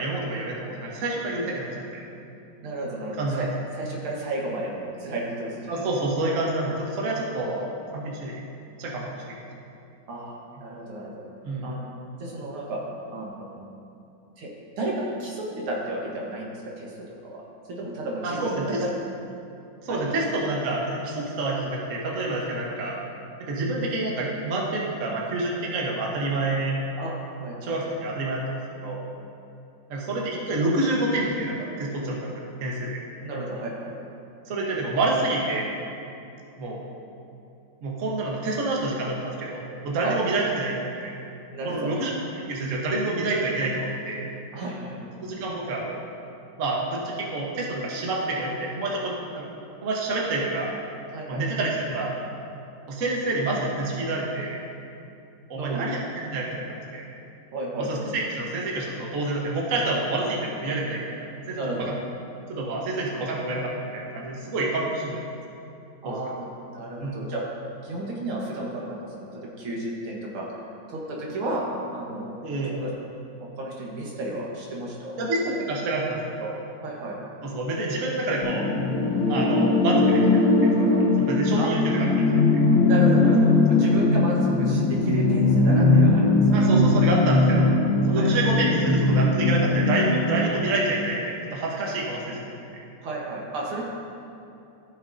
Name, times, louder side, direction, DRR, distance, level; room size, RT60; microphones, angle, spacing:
voice 1, 0.0-2.1 3.2-3.4 5.7-7.7 7.9-8.4 8.8-9.3 11.4-11.7 18.2-18.8 19.8-22.9 23.4-26.8 27.6-28.6 28.8-29.0 29.9-32.3 32.6-33.0 34.5-35.7 36.6-36.8 37.8-41.1 41.6-42.1 42.4-44.3 45.2-46.0 46.6-49.5 49.8-50.7 51.3-52.1 52.9-54.6 55.5-57.0 57.8-61.9 62.5-65.2 66.0-66.2 67.0-67.2 72.4-72.8 75.2-76.6 77.4-78.7 79.3-80.2 80.6-82.3 86.5-87.7 88.1-92.6, right 2 dB, 45° right, -3 dB, 1.4 m, -28 dB
voice 2, 2.6-3.5 3.7-5.8 10.1-11.2 11.6-11.8 12.2-12.8 13.1-13.6 14.4-14.5 14.8-16.9 17.2-17.4 17.7-18.9 19.9-20.2 27.0-27.1 27.4-27.8 33.2-33.9 40.0-40.2 41.5-42.1 44.5-45.0 51.1-51.4 55.5-55.9 57.5-57.9 61.5-61.9 66.0-67.4 67.8-70.6 70.9-72.3 72.7-72.9 73.4-75.2 76.8-77.2 81.6-81.7 82.9-86.6 88.2-88.5 93.0-93.8, right 1 dB, 85° right, -3 dB, 2.3 m, -32 dB
sound 1, 78.4-90.4, left 2 dB, 60° left, 2.0 m, -20 dB
14.5 x 6.7 x 2.7 m, 2.7 s
omnidirectional pair, 2.3 m